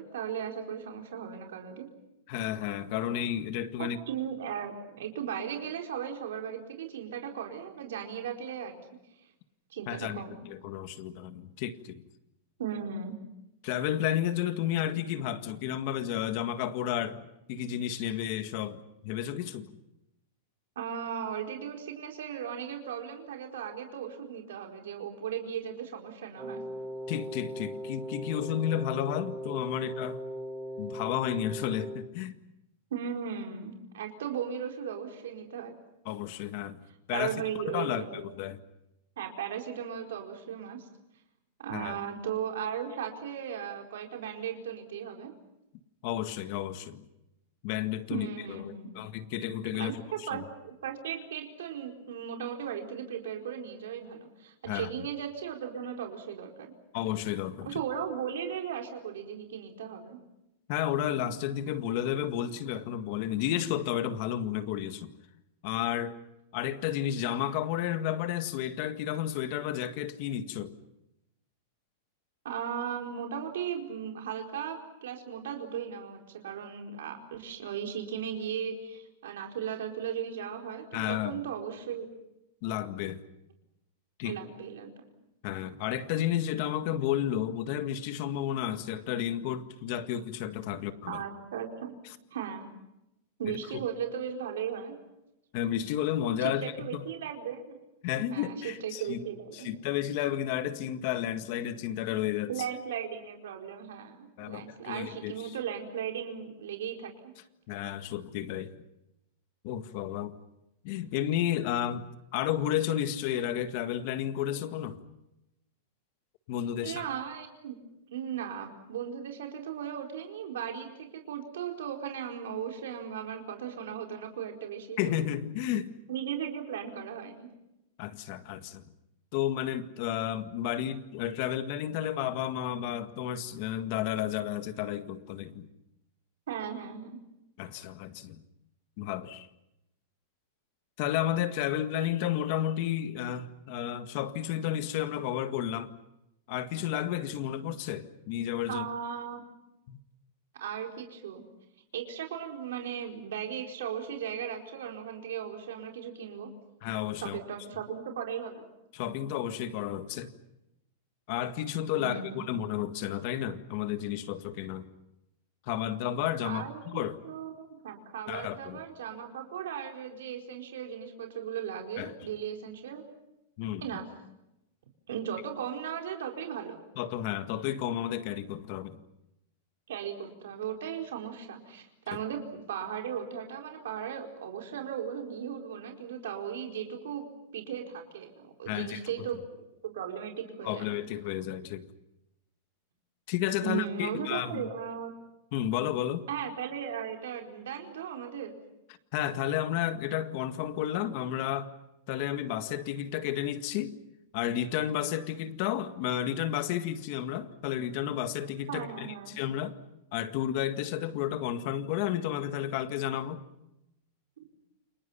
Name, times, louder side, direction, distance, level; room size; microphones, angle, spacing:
voice 1, 0.0-1.9 3.8-8.8 9.7-10.4 12.6-13.2 20.8-26.6 32.9-35.7 37.1-38.3 39.2-40.8 41.6-45.3 48.1-48.9 49.8-56.7 57.7-60.2 72.4-82.1 84.2-85.0 91.1-91.9 92.3-92.7 93.4-95.0 96.4-97.8 98.3-99.7 102.5-107.3 116.8-117.8 118.1-125.2 126.1-127.5 136.5-137.2 148.7-149.4 150.6-151.4 151.9-156.5 157.2-158.7 161.9-162.4 166.4-173.1 173.8-174.1 175.1-176.8 179.9-189.4 189.8-190.9 193.6-195.1 196.3-198.6 208.7-209.3, right 8 dB, 90° right, 4.5 m, -37 dB
voice 2, 2.3-4.0 9.9-12.0 13.6-19.7 27.1-30.2 30.8-32.4 36.0-36.8 37.1-38.6 41.7-42.0 46.0-47.1 47.6-49.9 50.3-50.4 54.6-54.9 56.9-57.8 60.7-65.1 65.6-66.2 66.5-70.7 80.9-81.4 82.6-83.2 84.2-84.4 85.4-91.2 93.4-93.6 95.5-97.0 98.0-99.2 99.5-102.5 104.4-105.5 107.7-108.7 109.6-110.3 110.8-112.1 112.3-115.0 116.5-117.0 125.0-125.9 128.0-128.8 129.3-135.7 137.6-138.4 139.0-139.5 141.0-145.9 146.5-148.9 149.9-150.0 156.8-157.4 158.9-160.3 161.3-164.9 165.7-167.2 168.3-168.8 172.0-172.1 173.6-173.8 176.9-179.0 182.1-182.2 188.7-189.0 190.6-191.9 193.3-194.7 195.5-196.3 199.1-201.7 202.1-203.9 204.3-209.8 210.1-213.4, left 11 dB, 40° left, 1.8 m, -32 dB
Wind instrument woodwind instrument, 26.4-32.1, equal, 10° right, 1.3 m, -39 dB
29.5 x 27.5 x 5.7 m
supercardioid pair, 175°, 0 cm